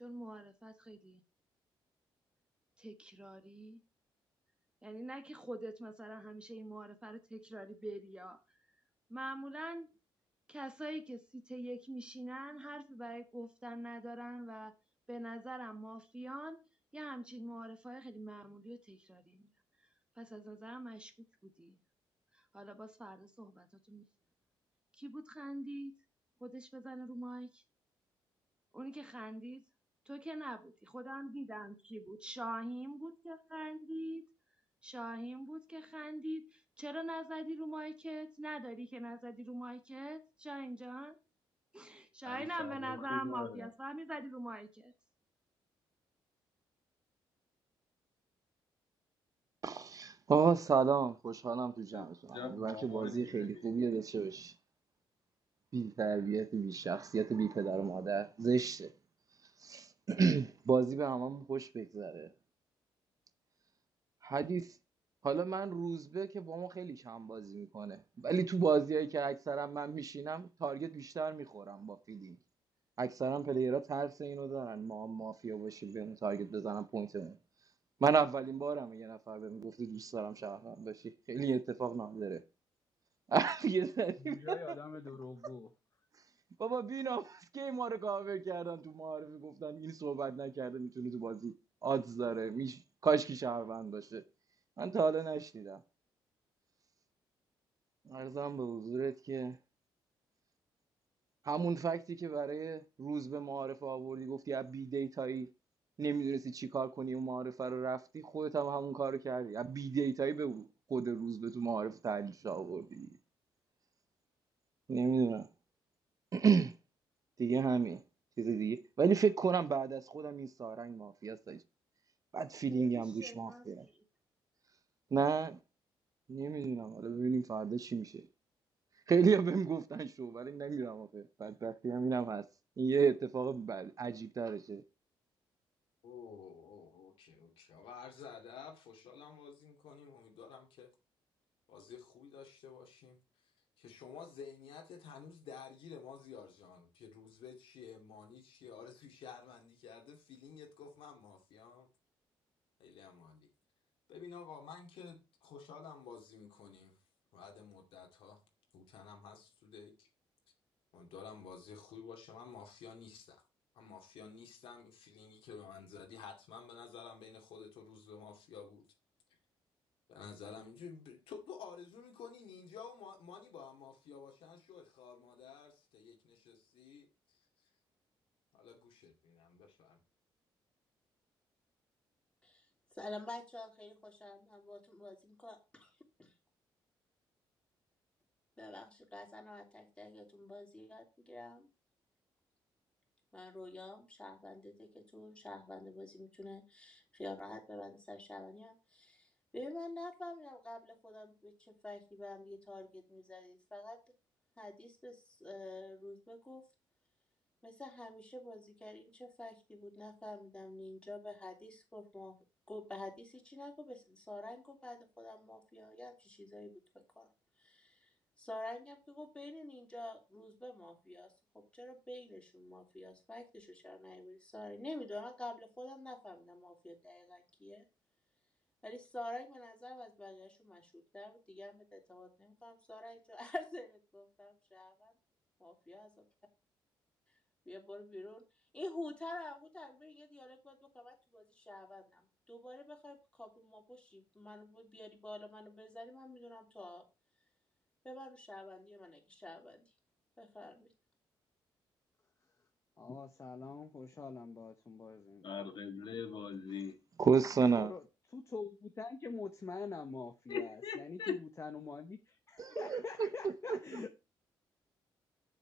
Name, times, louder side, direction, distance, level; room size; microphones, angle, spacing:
voice 1, 0.0-1.2 2.8-3.8 4.8-8.4 9.1-9.9 10.5-14.7 15.1-16.6 16.9-19.5 20.2-21.1 21.4-21.8 22.5-24.0 25.0-25.9 26.4-27.6 28.7-29.6 30.1-30.6 30.9-34.2 34.8-41.2 41.7-44.9 122.7-124.0, right 1 dB, 10° right, 1.4 m, -44 dB
voice 2, 42.2-43.7 51.9-53.7 255.4-257.0 260.5-261.4, left 6 dB, 60° left, 1.6 m, -42 dB
voice 3, 49.6-54.5 55.7-58.9 59.6-62.3 64.2-64.6 65.2-72.4 73.0-77.3 78.0-80.9 81.3-82.4 83.3-84.5 86.6-91.5 91.8-94.2 94.8-95.8 98.1-99.6 101.5-105.5 106.0-110.6 110.9-113.1 114.9-115.5 116.3-116.7 117.4-118.0 118.4-121.6 122.3-123.9 125.1-125.6 126.3-128.2 129.1-132.4 132.8-134.8 257.2-257.9 262.6-263.8, right 5 dB, 40° right, 0.7 m, -34 dB
voice 4, 84.2-85.7 253.0-255.5 256.1-256.2 257.8-258.0 258.3-264.1, left 4 dB, 30° left, 0.9 m, -45 dB
voice 5, 136.0-140.9 141.7-143.5 143.8-151.9 152.8-153.5 154.1-157.0 157.3-158.4 158.7-160.1 160.9-163.4 163.7-168.9 170.1-177.4 178.5-180.0, left 6 dB, 85° left, 2.4 m, -52 dB
voice 6, 182.9-185.9 186.2-186.3 188.6-191.7 193.3-204.0 204.6-206.6 207.6-212.4 212.7-216.8 217.2-217.3 217.6-227.8 228.8-235.1 235.6-236.2 237.6-238.4 238.7-247.0 248.0-249.8 250.4-250.9, left 1 dB, 10° left, 3.1 m, -49 dB
7.4 x 6.8 x 4.3 m
cardioid pair, 100°, 9 cm